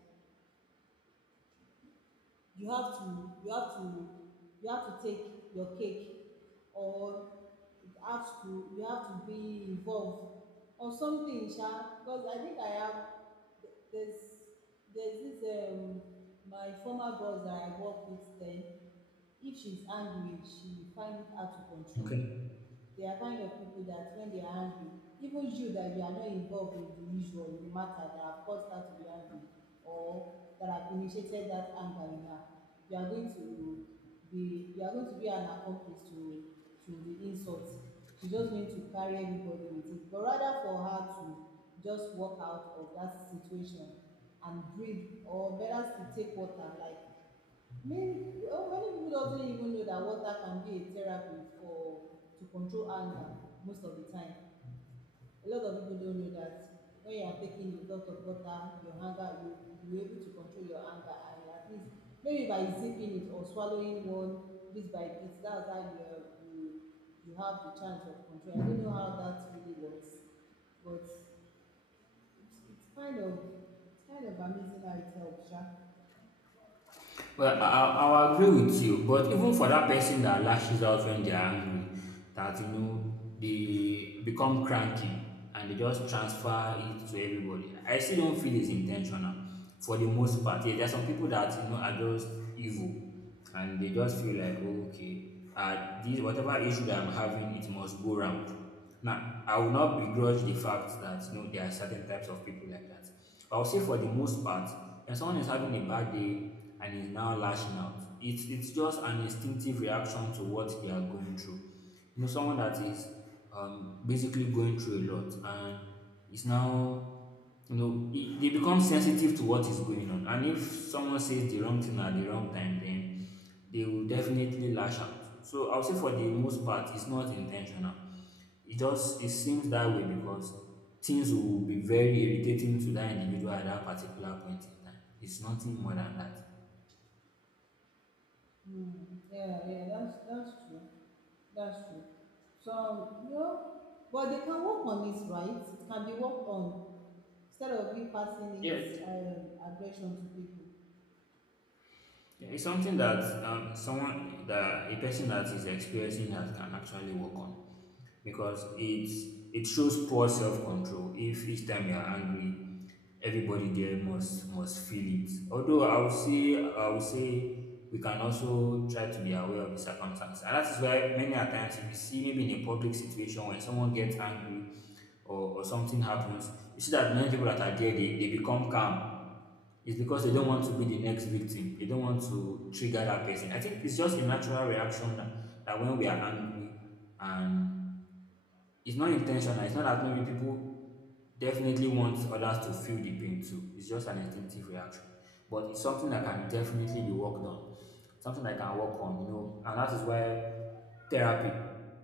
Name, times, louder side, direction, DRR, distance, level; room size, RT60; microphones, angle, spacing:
voice 1, 2.5-4.1 4.6-6.1 6.7-7.3 7.8-10.2 10.8-13.1 13.6-14.2 14.9-16.1 16.4-18.7 19.4-22.1 23.0-29.5 29.8-32.4 32.9-33.8 34.2-41.4 41.8-43.9 44.4-47.2 47.8-52.0 52.4-53.3 53.6-54.4 55.4-72.0 72.3-77.7 82.3-82.4 98.8-99.0 103.0-103.5 113.4-113.5 136.9-137.0 138.6-146.8 147.6-148.7 149.0-150.7 152.4-152.5 180.3-180.5 196.0-196.1, right 1 dB, 25° right, 3 dB, 0.6 m, -41 dB
voice 2, 21.9-22.3 29.3-29.4 47.7-47.8 53.1-53.2 54.6-54.8 61.8-61.9 68.5-69.0 72.4-72.7 76.6-93.0 93.5-98.6 99.0-103.0 103.5-104.8 105.1-106.5 106.8-111.7 112.2-113.1 113.5-115.8 116.3-117.0 117.7-123.4 123.7-125.1 125.5-128.1 128.7-130.5 131.0-136.3 148.6-148.8 151.9-152.1 152.4-157.6 158.2-159.2 159.5-162.8 163.2-167.5 167.9-174.6 175.0-176.5 176.7-179.1 179.8-185.4 185.7-186.7 187.2-187.9 188.9-190.7 191.4-195.0 195.5-197.6 198.2-201.5, left 1 dB, 20° left, 5 dB, 0.8 m, -32 dB
13.5 x 9.6 x 4.5 m, 1.5 s
head